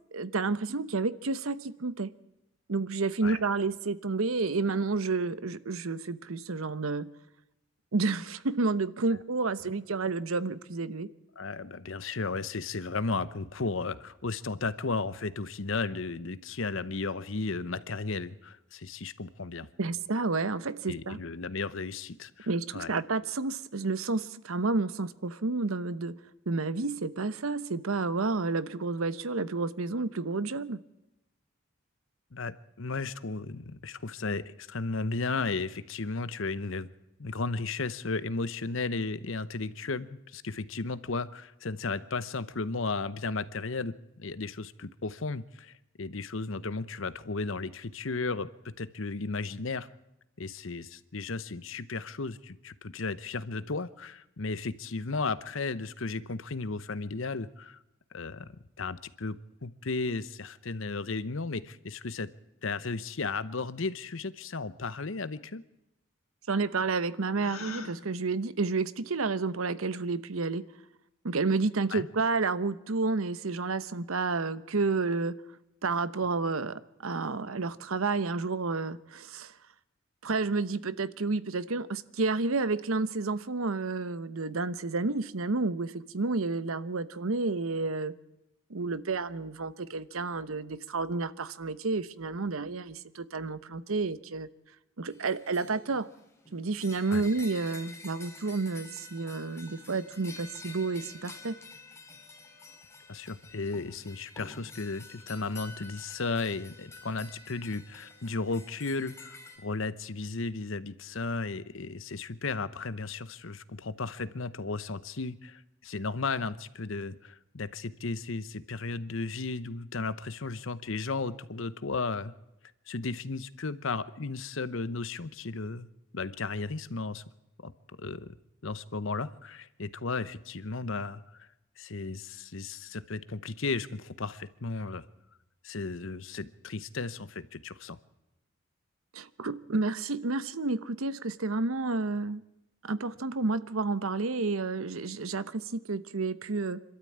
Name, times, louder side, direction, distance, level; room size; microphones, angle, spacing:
voice 1, 0.1-2.1 2.7-7.1 7.9-11.1 19.8-21.2 22.5-26.1 26.5-30.8 66.5-70.6 71.2-75.4 75.8-79.5 80.2-88.1 88.7-94.5 95.0-96.1 96.5-101.6 139.1-142.4 142.8-146.8, right 3 dB, 85° right, 0.9 m, -30 dB
voice 2, 11.4-19.7 20.9-22.9 32.3-36.9 37.2-49.9 50.4-57.8 58.1-58.5 58.8-62.3 62.6-65.6 71.9-72.1 97.1-97.2 103.1-122.3 122.9-125.9 126.1-127.2 127.6-128.3 128.6-131.5 131.8-135.1 135.6-138.0, left 3 dB, 65° left, 0.9 m, -34 dB
Gasp, 67.4-67.9, left 4 dB, 90° left, 2.9 m, -40 dB
sound 1, 95.1-109.6, left 3 dB, 15° left, 3.7 m, -49 dB
25.5 x 13.0 x 8.6 m
head